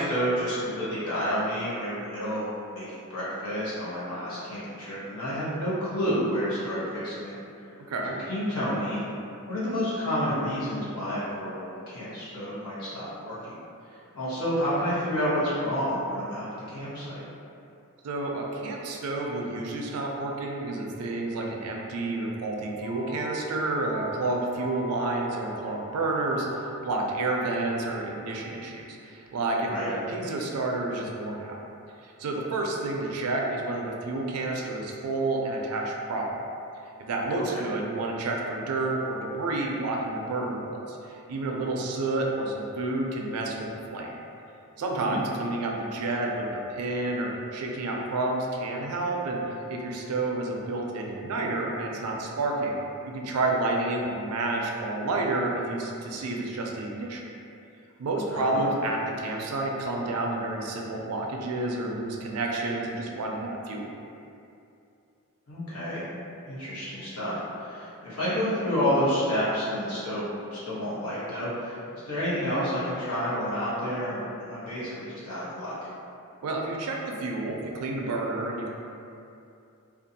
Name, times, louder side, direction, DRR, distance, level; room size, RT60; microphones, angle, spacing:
voice 1, 0.0-7.3 8.2-9.0 9.4-13.5 14.1-17.2 29.7-29.9 37.3-37.6 45.0-45.2 58.3-58.7 65.5-66.1 66.5-75.9, equal, 90° left, -10 dB, 1.0 m, -30 dB
voice 2, 18.0-31.6 32.0-36.3 37.0-44.1 44.8-49.4 49.7-52.8 53.1-57.2 58.0-63.8 76.4-78.7, right 2 dB, 80° right, 0 dB, 0.4 m, -30 dB
sound 1, 22.8-28.3, left 2 dB, 55° left, 0.8 m, -44 dB
2.5 x 2.3 x 2.6 m, 2.6 s
head